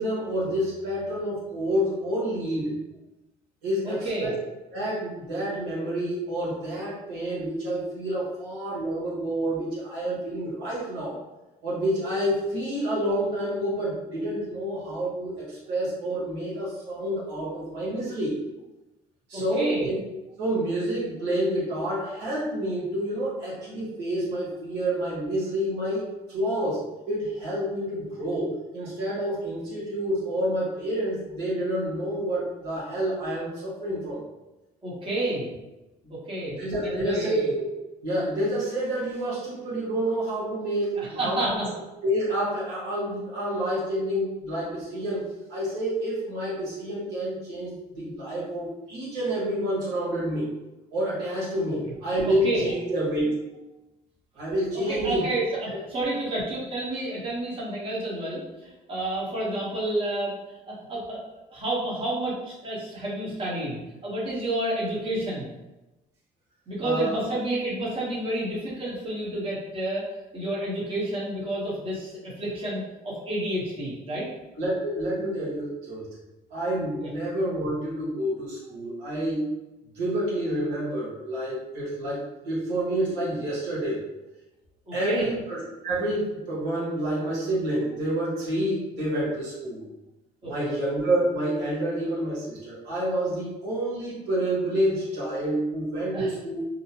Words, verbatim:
or this pattern of codes or lead is expressing Okay. that that memory or that pain which I feel a far long ago, or which I am feeling right now, or which I feel a long time ago but didn't know how to express or make a sound out of my misery. So, mu- Okay. so music, playing guitar helped me to, you know, actually face my fear, my misery, my flaws. It helped me to grow. Instead of institutes or my parents, they didn't know what the hell I am suffering from. Okay. Okay. They just, they just say, Very. yeah, they just say that you are stupid, you don't know how to make, how to take up a, a, a life-changing life decision. I say if my decision can change the life of each and everyone surrounded me or attached to me, I will Okay. change everything. I will Okay, change the. okay. So, uh, sorry to cut you. Tell me, tell me something else as well. Uh, for example, uh, uh, uh, uh, how how much uh, have you studied? Uh, what is your education? Because it Uh, must have been it must have been very difficult for you to get uh, your education because of this affliction of A D H D, right? let me let me tell you the truth. I Yeah. never wanted to go to school. I vividly remember, like it's like it for me. It's like yesterday. every Okay. pers- every p- one, like my siblings, there were three, they went to school. My Okay. younger, my elder, even my sister. I was the only privileged child who went to school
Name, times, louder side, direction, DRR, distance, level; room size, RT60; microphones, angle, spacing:
voice 1, 0.0-2.8 3.6-4.3 4.7-11.2 11.6-18.4 19.3-20.0 20.4-34.2 36.0-36.1 36.5-37.7 38.0-45.2 45.5-50.5 50.9-53.3 54.3-55.3 66.8-67.2 74.6-76.1 76.5-79.5 79.9-84.0 84.9-89.8 90.4-96.6, right 1 dB, 90° right, -7 dB, 1.2 m, -28 dB
voice 2, 3.8-4.3 19.3-19.9 34.8-35.5 36.2-36.6 36.8-37.5 41.0-41.7 52.2-52.7 54.7-61.2 61.5-65.5 66.7-70.0 70.3-74.3 77.0-77.1 84.9-85.3 90.4-90.7 96.1-96.3, right 1 dB, 30° right, -7 dB, 1.0 m, -30 dB
2.7 x 2.1 x 2.8 m, 1.0 s
cardioid pair, 110°, 17 cm